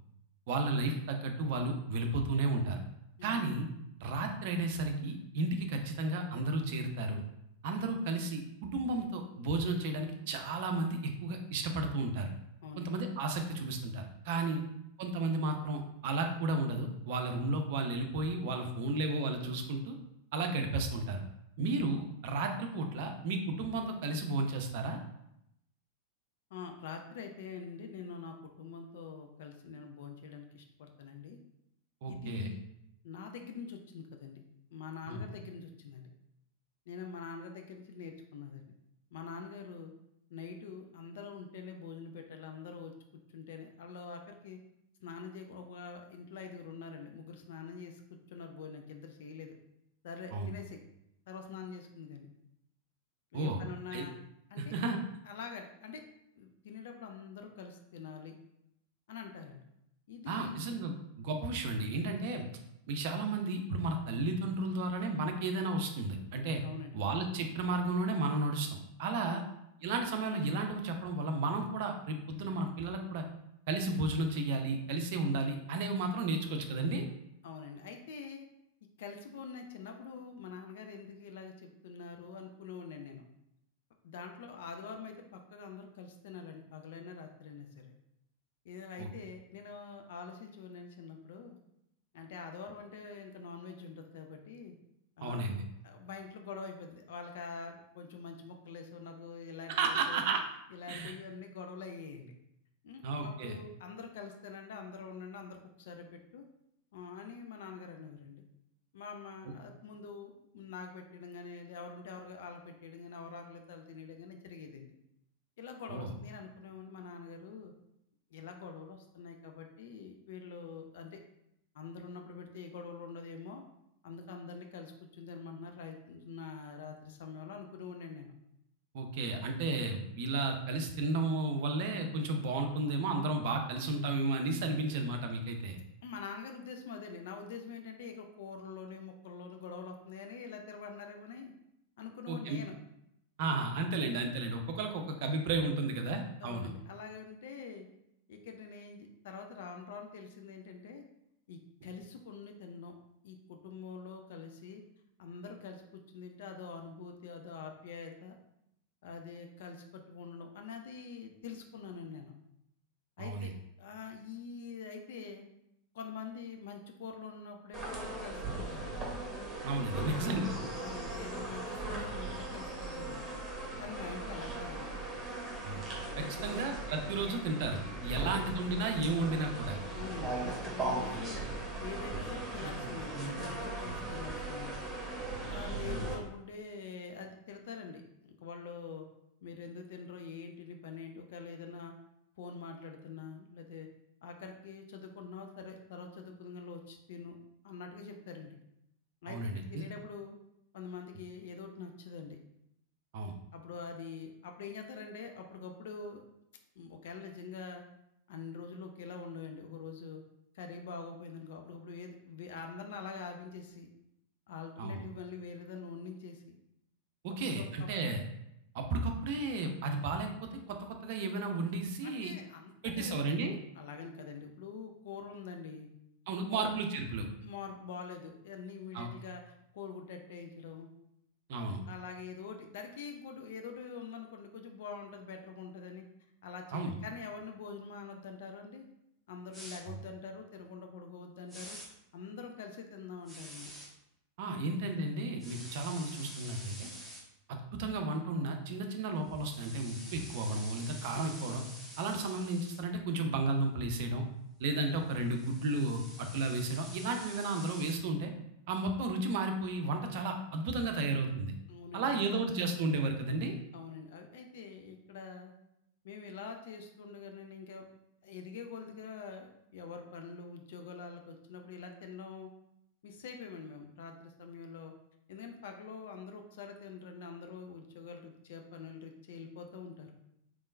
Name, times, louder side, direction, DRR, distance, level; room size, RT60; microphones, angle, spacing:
voice 1, 0.5-2.8 3.2-3.7 4.0-7.2 7.6-12.3 12.8-14.6 15.0-20.0 20.3-21.2 21.6-25.0 32.0-32.5 35.1-35.2 50.3-50.5 53.3-53.6 53.9-54.1 54.6-55.0 60.3-62.5 62.9-66.6 66.9-69.4 69.8-73.2 73.7-77.1 89.0-89.1 95.2-95.6 99.7-100.4 100.9-101.1 103.0-103.6 115.9-116.1 128.9-135.8 142.3-142.6 143.4-146.7 163.2-163.5 169.6-170.6 175.6-175.9 176.2-179.8 185.8-186.1 199.3-199.9 203.1-203.4 214.8-215.0 217.2-218.2 218.7-222.3 222.8-223.5 226.3-227.3 228.9-229.1 231.5-231.8 236.7-237.0 239.9-240.0 244.4-246.9 247.5-251.6 252.0-254.2 254.6-258.3 258.7-261.5 261.9-263.5, right 2 dB, 50° right, 5 dB, 0.5 m, -33 dB
voice 2, 3.2-3.5 12.6-13.0 14.4-14.5 26.5-31.4 32.1-32.6 33.0-34.4 34.7-36.1 36.9-38.6 39.1-39.9 40.3-42.9 43.3-44.6 45.0-48.0 48.3-49.5 50.0-50.8 51.3-52.3 53.3-54.1 54.5-54.7 55.2-56.0 56.4-58.3 59.1-59.6 60.1-60.6 66.6-66.9 69.2-69.4 77.4-78.5 79.0-83.2 84.0-87.9 88.6-91.6 92.1-94.8 95.2-95.4 95.8-100.2 100.7-102.3 102.8-106.5 106.9-108.4 108.9-114.9 115.6-117.7 118.3-121.2 121.7-123.6 124.0-128.3 136.0-141.5 142.0-142.7 146.4-147.9 148.3-151.0 151.5-152.9 153.2-154.8 155.2-158.4 159.0-162.3 163.2-163.5 163.8-165.4 165.9-169.0 170.0-170.4 170.8-173.3 173.8-174.9 176.2-176.6 178.1-178.2 179.9-181.4 181.8-184.8 185.4-189.0 189.4-191.9 192.4-193.9 194.2-197.4 197.6-198.6 199.2-200.4 200.7-202.4 203.5-206.2 206.8-207.8 208.3-210.2 210.5-213.9 214.5-216.6 217.3-217.9 222.0-223.2 223.8-225.9 226.5-226.7 227.4-230.9 231.9-236.0 236.4-238.9 239.3-241.8 242.1-243.7 244.5-244.6 251.1-251.5 254.7-254.9 261.7-262.3 263.7-265.5 266.0-267.8 268.2-272.5 273.0-274.9 275.3-280.1, left 5 dB, 55° left, 4 dB, 0.4 m, -45 dB
sound 1, 167.7-186.1, right 2 dB, 20° right, 1.1 m, -38 dB
sound 2, 239.5-239.8 241.5-241.9 243.3-243.9 245.4-247.2 249.3-252.8 254.9-257.9, equal, 5° left, 0.9 m, -48 dB
3.5 x 3.1 x 2.5 m, 0.80 s
figure-of-eight pair, 90°, 0 cm